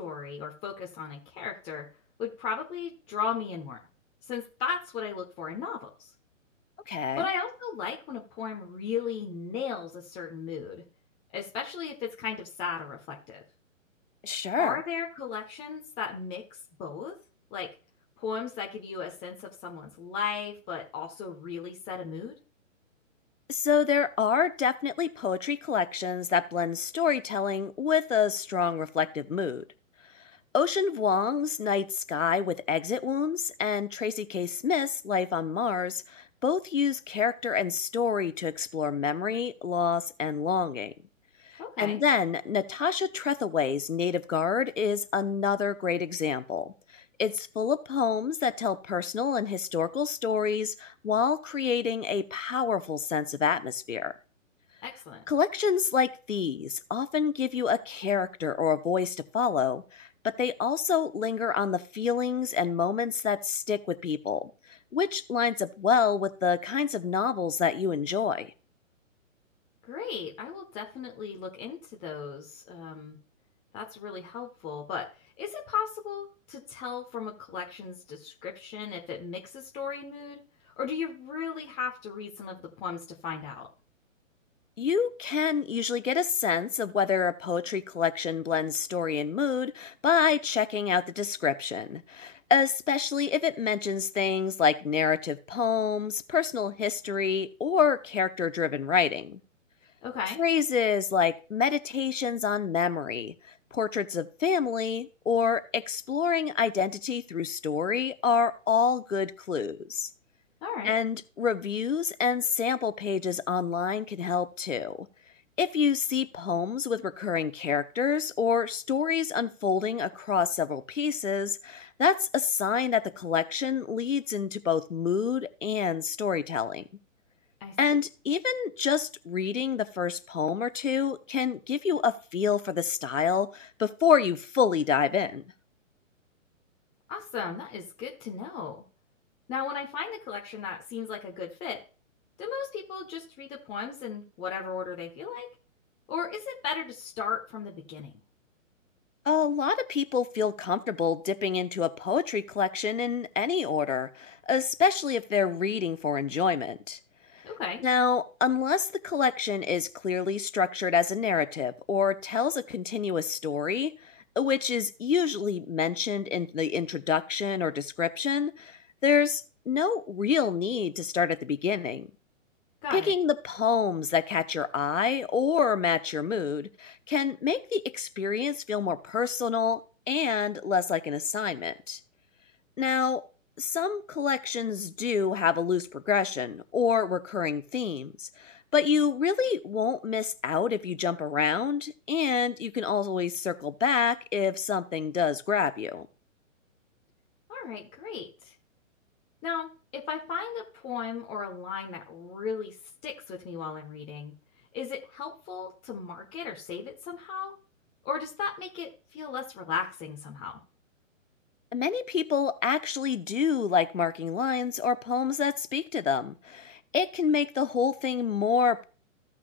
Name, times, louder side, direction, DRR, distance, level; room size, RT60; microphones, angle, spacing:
voice 1, 0.0-1.8 2.2-3.8 4.3-6.1 7.2-10.8 11.3-13.4 14.6-17.1 17.5-17.7 18.2-22.3 41.6-42.0 54.8-55.2 69.9-73.2 73.7-75.1 75.4-80.4 80.6-83.7 100.0-100.4 110.6-110.9 127.6-128.0 137.1-138.8 139.5-141.8 142.4-145.5 146.1-148.1 157.4-157.8 172.8-173.1 197.5-198.5 199.4-202.8 203.0-204.3 204.7-207.5 208.0-210.6, left 7 dB, 15° left, 0 dB, 1.0 m, -36 dB
voice 2, 6.9-7.2 14.2-14.8 23.5-29.6 30.5-40.9 41.5-54.1 55.3-64.5 64.9-68.5 84.8-99.4 100.4-103.3 103.7-110.1 110.8-115.1 115.6-126.8 127.8-135.4 149.3-157.0 157.3-157.5 157.8-172.1 172.9-179.8 180.1-182.0 182.8-183.2 183.6-196.1 211.7-218.8, left 7 dB, 70° left, 12 dB, 1.0 m, -27 dB
15.5 x 6.0 x 2.3 m, 0.35 s
figure-of-eight pair, 130°, 40 cm